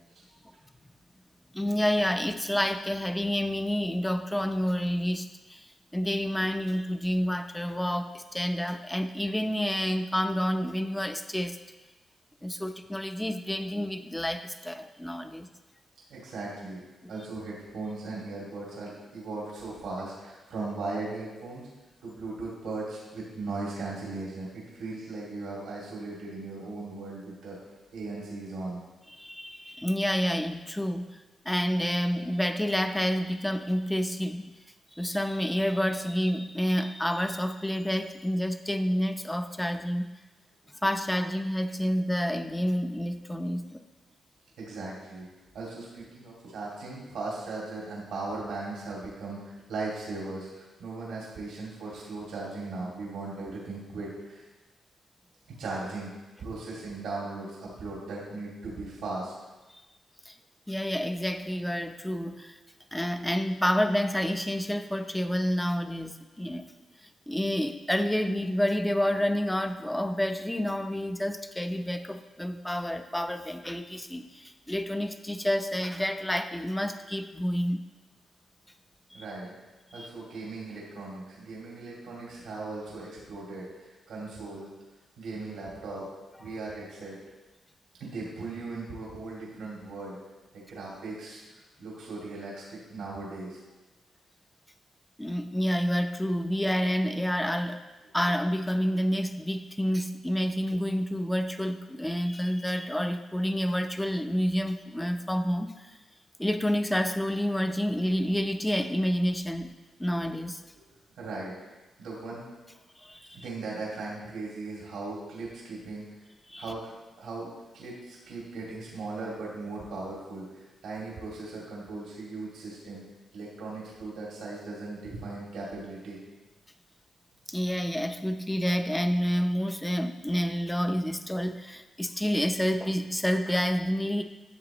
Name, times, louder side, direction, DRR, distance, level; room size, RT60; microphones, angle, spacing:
voice 1, 1.5-11.6 12.4-15.5 29.2-34.5 34.9-40.1 40.7-43.8 60.3-60.4 60.7-62.6 62.9-66.6 67.3-77.8 79.1-79.2 79.9-80.1 86.5-86.6 95.2-97.8 98.1-106.0 106.4-109.7 110.0-110.6 113.0-113.4 116.5-116.7 127.5-134.2, equal, 5° left, 8 dB, 0.6 m, -29 dB
voice 2, 16.1-21.6 22.0-27.6 27.9-28.8 44.6-45.3 45.5-54.5 55.6-56.1 56.4-59.3 79.1-79.5 79.9-84.7 85.2-86.0 86.4-87.2 88.0-90.2 90.5-93.6 110.8-110.9 111.1-111.5 112.0-112.4 113.3-116.1 116.6-116.9 117.2-117.5 117.7-123.0 123.3-126.2, right 3 dB, 90° right, -5 dB, 2.3 m, -38 dB
12.5 x 7.4 x 3.0 m, 1.2 s
cardioid pair, 100°, 0 cm